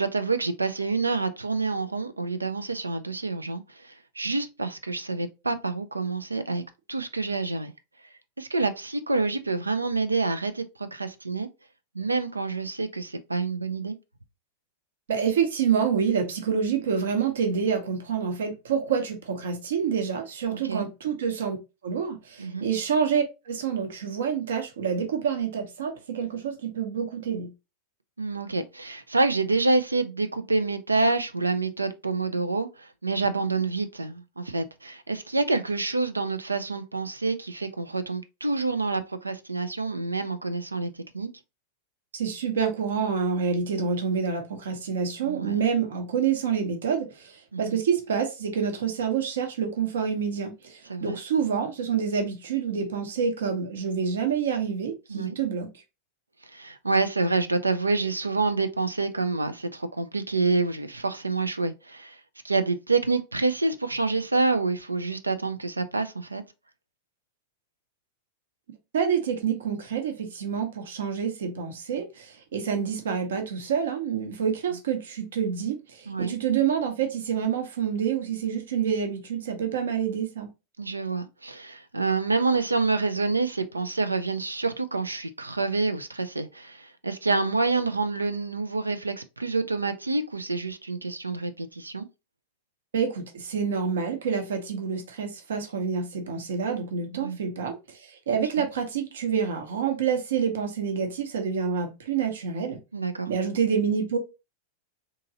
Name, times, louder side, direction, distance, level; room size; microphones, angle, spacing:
voice 1, 0.0-6.6 6.9-7.7 8.4-11.5 11.9-14.0 20.5-20.8 22.4-22.7 28.2-40.9 41.1-41.3 45.2-45.5 47.5-47.8 50.9-51.2 55.1-55.4 56.5-62.2 62.4-66.4 76.1-76.3 80.8-92.1 97.1-97.4 102.9-103.3, right 3 dB, 80° right, 0.3 m, -27 dB
voice 2, 15.1-21.6 21.8-27.5 42.1-55.7 68.9-80.5 92.9-97.8 98.1-102.8 103.3-104.2, right 7 dB, 65° right, 0.8 m, -27 dB
3.6 x 2.8 x 2.6 m
figure-of-eight pair, 90°, 0 cm